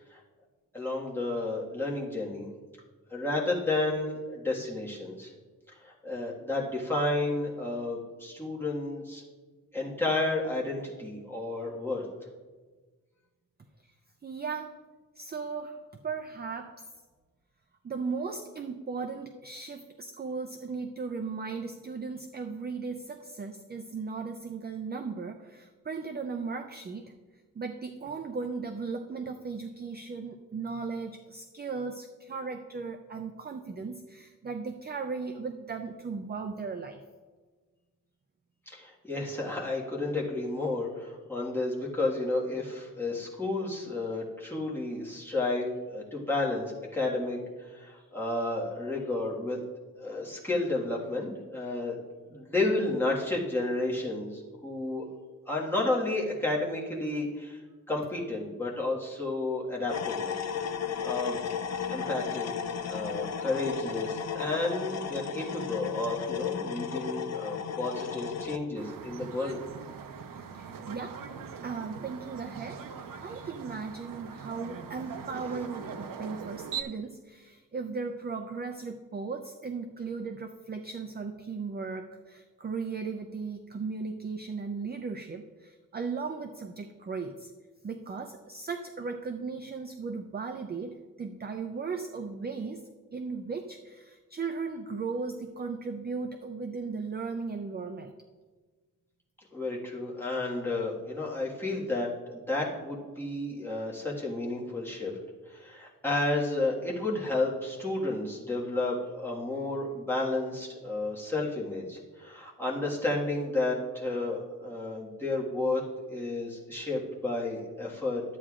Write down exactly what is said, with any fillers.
along the learning journey rather than destinations uh, that define a student's entire identity or worth. Yeah, so perhaps the most important shift schools need to remind students everyday success is not a single number printed on a mark sheet, but the ongoing development of education, knowledge, skills, character, and confidence that they carry with them throughout their life. Yes, I couldn't agree more on this because, you know, if uh, schools uh, truly strive uh, to balance academic uh, rigor with uh, skill development, uh, they will nurture generations who are not only academically competent but also adaptable, um, empathic, uh, courageous, and they're capable of, you know, leading uh, positive changes in the world. Yeah, um, thinking ahead, I imagine how empowering it would be for students if their progress reports included reflections on teamwork, creativity, communication, and leadership, along with subject grades. Because such recognitions would validate the diverse ways in which children grows they contribute within the learning environment. Very true. And, uh, you know, I feel that that would be uh, such a meaningful shift as uh, it would help students develop a more balanced uh, self image, understanding that uh, uh, their worth is shaped by effort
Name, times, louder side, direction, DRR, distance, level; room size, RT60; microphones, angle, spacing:
voice 1, 0.7-2.5 3.1-5.3 5.8-9.2 9.7-12.0 38.6-49.6 50.0-52.0 52.2-55.0 55.4-57.6 57.9-60.3 61.0-61.4 61.9-62.5 62.8-69.6 99.5-105.1 105.5-118.2, left 2 dB, 5° left, -5 dB, 1.6 m, -31 dB
voice 2, 14.2-14.8 15.2-16.9 17.8-27.1 27.5-37.0 70.5-71.3 71.6-72.9 73.2-87.5 87.8-92.8 93.1-98.1, right 4 dB, 30° right, 5 dB, 0.4 m, -37 dB
sound 1, 59.9-68.6, left 7 dB, 50° left, 0.5 m, -34 dB
sound 2, 68.7-76.8, right 6 dB, 70° right, 0.6 m, -41 dB
13.0 x 8.7 x 2.4 m, 1.4 s
wide cardioid pair, 165°, 35 cm